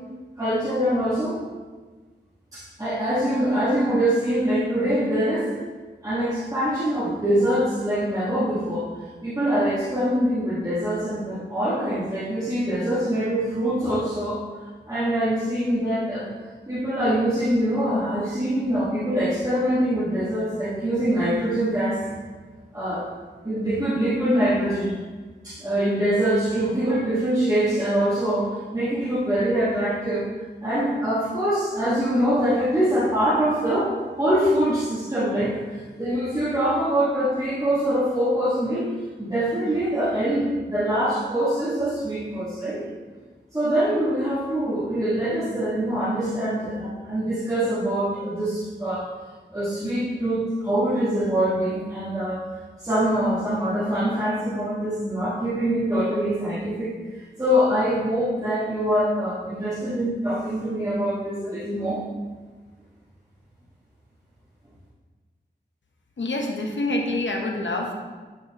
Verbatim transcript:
culture, and also as you as you would have seen, like today there is an expansion of deserts like never before. People are experimenting with deserts and with all kinds. Like we see deserts made with fruits also, and I'm seeing that uh, people are using, you know, I've seen uh, people experimenting with deserts like using nitrogen gas, uh, liquid liquid nitrogen uh, in deserts to give it different shapes and also make it look very attractive. And of course, as you know, that it is a part of the whole food system. Like if you talk about a three course or a four course meal, definitely the end, the last course is the sweet course, right? So then we have to we- let us uh, you know, understand and discuss about this uh, uh, sweet tooth, how it is evolving, and uh, some uh, some other fun facts about this, not keeping it totally scientific. So I hope that you are uh, interested in talking to me about this a little more. Yes, definitely. I would love.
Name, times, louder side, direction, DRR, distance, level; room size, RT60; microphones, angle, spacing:
voice 1, 0.4-1.4 2.5-5.5 6.0-8.9 9.2-14.4 14.9-16.3 16.7-22.2 22.7-23.1 23.4-25.0 25.4-30.2 30.6-38.9 39.2-42.8 43.5-49.1 49.5-52.4 52.8-56.9 57.4-62.0, right 1 dB, 20° right, -10 dB, 1.5 m, -24 dB
voice 2, 66.2-67.9, left 2 dB, 85° left, 1 dB, 0.9 m, -26 dB
9.1 x 4.3 x 2.9 m, 1.4 s
wide cardioid pair, 75°, 19 cm